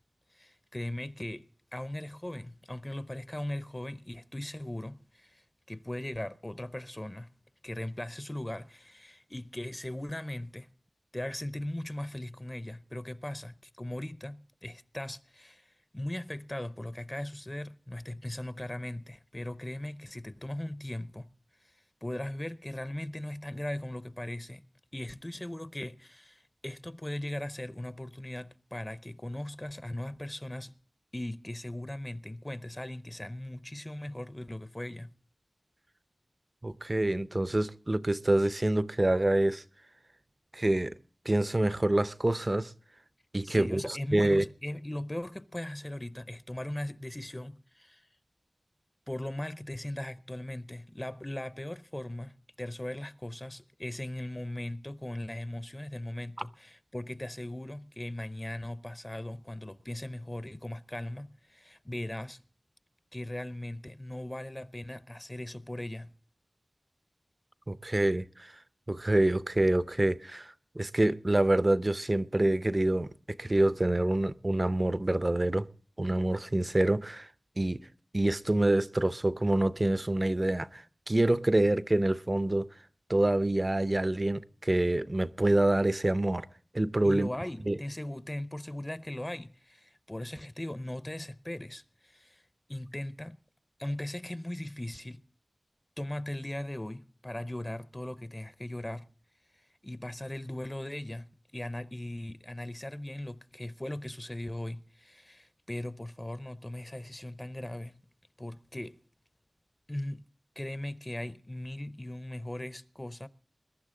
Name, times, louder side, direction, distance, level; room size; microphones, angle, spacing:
voice 1, 0.3-1.4 1.7-7.3 7.6-10.7 11.1-21.3 21.6-21.7 22.0-24.7 24.9-30.7 31.1-35.1 43.4-48.0 49.1-62.4 63.1-66.1 87.0-92.4 92.7-93.4 93.8-95.2 96.0-99.1 99.8-107.9 108.4-109.0 109.9-110.2 110.6-113.3, left 1 dB, 20° left, 0.6 m, -39 dB
voice 2, 36.6-39.6 40.5-41.0 41.3-42.7 43.3-44.4 67.7-68.5 68.9-75.7 76.0-77.3 77.6-77.8 78.1-82.7 83.1-86.5 86.7-87.3 87.6-87.8, right 1 dB, 35° right, 0.6 m, -26 dB
21.5 x 11.5 x 3.7 m
wide cardioid pair, 50°, 0 cm